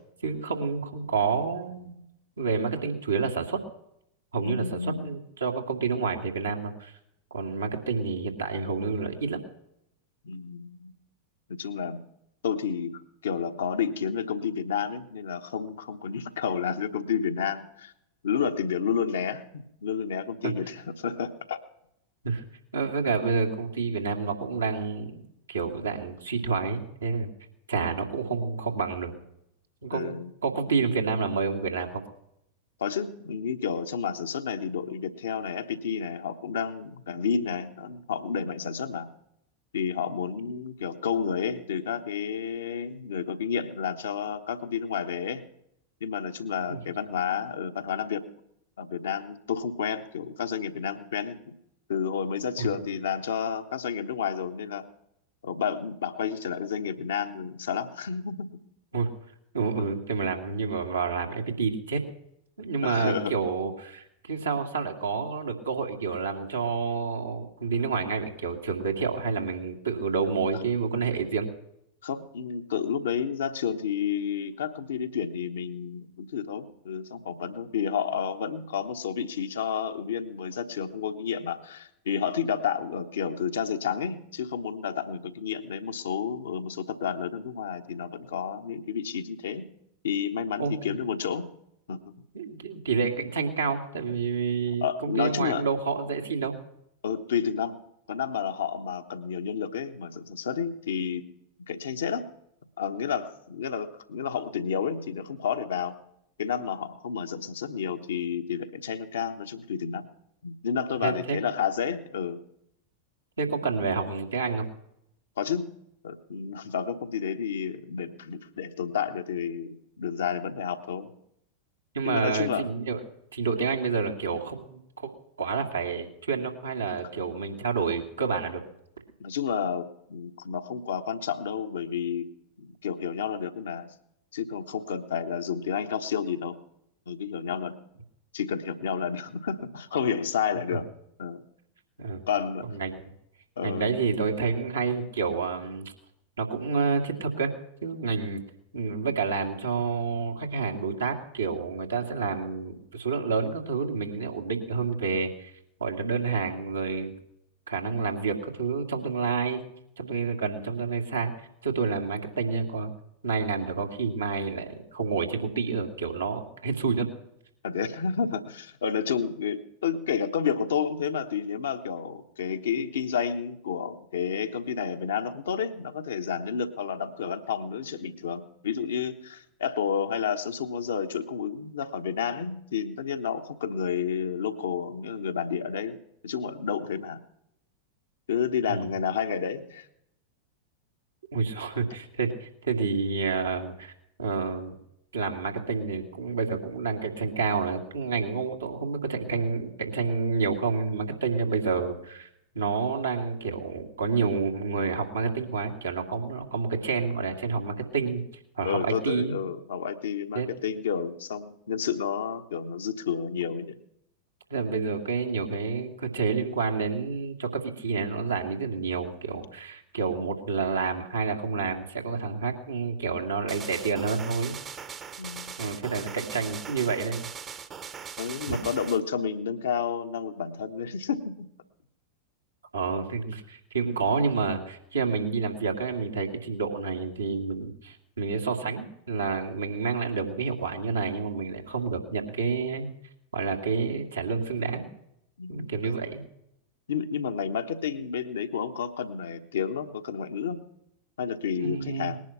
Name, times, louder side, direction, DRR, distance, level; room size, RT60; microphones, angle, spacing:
voice 1, 0.2-1.9 2.4-3.6 4.3-6.9 7.3-9.4 20.4-20.5 22.2-22.4 22.7-27.3 27.7-29.1 29.8-32.0 46.7-46.8 52.6-52.7 58.9-59.1 59.5-62.0 62.6-71.5 90.6-91.0 92.3-96.5 111.0-111.4 113.4-114.6 121.9-123.0 123.3-125.1 125.4-128.6 140.7-140.8 142.0-142.2 142.6-143.1 143.6-145.9 146.4-147.5 147.8-148.4 148.7-155.5 155.8-157.1 157.7-159.6 160.0-161.3 161.6-162.9 163.2-167.1 188.7-188.9 191.3-193.9 194.2-194.8 195.1-202.3 202.5-208.2 208.6-209.4 210.3-210.5 214.5-224.6 225.6-227.3 228.5-228.6 232.7-242.9 243.3-244.9 245.5-246.2 251.6-252.2, right 5 dB, 75° right, 2 dB, 2.1 m, -29 dB
voice 2, 4.4-5.1 10.2-10.9 11.5-12.0 12.4-17.9 18.2-21.6 23.0-23.1 29.9-30.3 32.8-39.1 39.7-45.5 46.0-48.2 48.8-51.5 51.9-54.8 55.4-58.5 59.8-59.9 62.8-63.3 72.0-89.6 90.0-91.5 91.9-92.1 94.8-95.6 97.0-97.8 98.1-101.3 101.6-102.2 102.8-106.0 106.4-110.1 110.4-112.4 115.4-115.7 116.0-121.1 122.0-122.7 129.2-132.3 132.6-133.9 134.3-136.6 137.1-137.7 138.3-140.9 141.2-141.4 142.3-142.7 143.6-143.9 167.6-186.0 186.2-187.2 188.3-189.9 208.6-213.7 225.2-225.5 228.2-231.5 245.4-245.7 246.9-250.6 251.2-252.2, left 7 dB, 65° left, 6 dB, 1.2 m, -30 dB
sound 1, 223.5-229.0, right 7 dB, 25° right, 1.1 m, -41 dB
19.5 x 10.5 x 5.7 m, 0.77 s
figure-of-eight pair, 90°, 0 cm